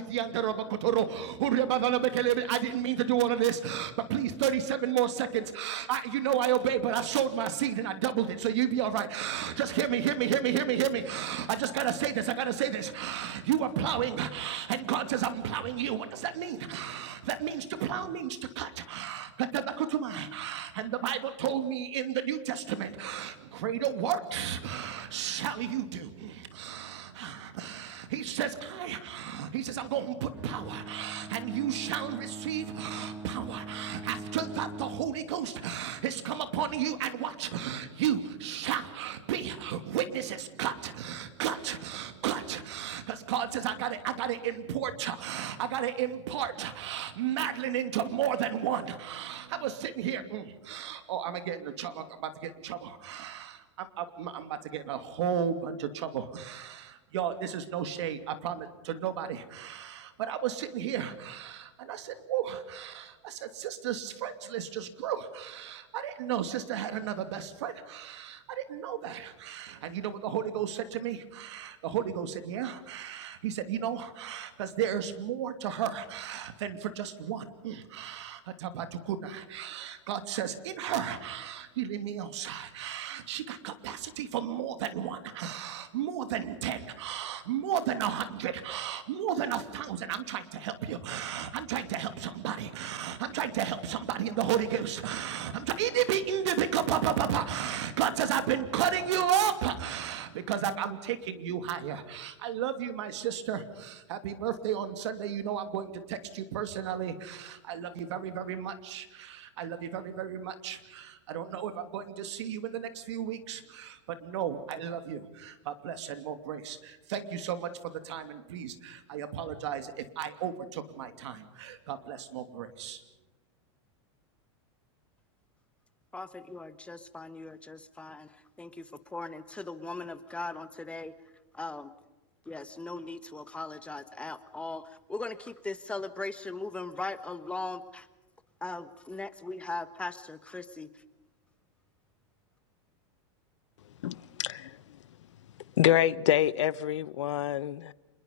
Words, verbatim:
I didn't mean to do all of this, but please, thirty-seven more seconds. I, you know I obey, but I sowed my seed and I doubled it, so you be all right. Just hear me, hear me, hear me, hear me, hear me. I just gotta say this, I gotta say this. You are plowing, and God says, I'm plowing you. What does that mean? That means to plow means to cut. And the Bible told me in the New Testament, greater works shall you do. He says, I, he says, I'm going to put power, and you shall receive power. After that, the Holy Ghost has come upon you, and watch, you shall be witnesses. Cut, cut, cut. Because God says, I gotta, I gotta import, I gotta impart Madeline into more than one. I was sitting here. Mm, oh, I'm gonna get into trouble. I'm about to get in trouble. I'm, I'm, I'm about to get in a whole bunch of trouble. Y'all, this is no shade, I promise, to nobody. But I was sitting here, and I said, whoa. I said, Sister's friends list just grew. I didn't know Sister had another best friend. I didn't know that. And you know what the Holy Ghost said to me? The Holy Ghost said, yeah. He said, you know, because there's more to her than for just one. God says, in her, you leave me outside. She got capacity for more than one, more than ten, more than a hundred, more than a thousand. I'm trying to help you. I'm trying to help somebody. I'm trying to help somebody in the Holy Ghost. I'm trying. God says, I've been cutting you up because I'm taking you higher. I love you, my sister. Happy birthday on Sunday. You know I'm going to text you personally. I love you very, very much. I love you very, very much. I don't know if I'm going to see you in the next few weeks, but no, I love you. God bless and more grace. Thank you so much for the time, and please, I apologize if I overtook my time. God bless, more grace. Prophet, you are just fine. You are just fine. Thank you for pouring into the woman of God on today. Um, yes, no need to apologize at all. We're going to keep this celebration moving right along. Uh, next, we have Pastor Chrissy. Great day, everyone.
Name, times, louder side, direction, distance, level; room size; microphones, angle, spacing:
voice 1, 0.0-123.0, right 9 dB, 75° right, 2.7 m, -32 dB
Bowed string instrument, 30.3-35.2, right 2 dB, 10° right, 1.7 m, -42 dB
voice 2, 126.1-131.1 131.5-131.9 132.4-138.1 138.6-141.0, left 2 dB, 10° left, 1.4 m, -39 dB
voice 3, 143.8-145.0 145.6-147.9, left 12 dB, 85° left, 0.8 m, -27 dB
27.0 x 22.0 x 5.4 m
supercardioid pair, 130°, 15 cm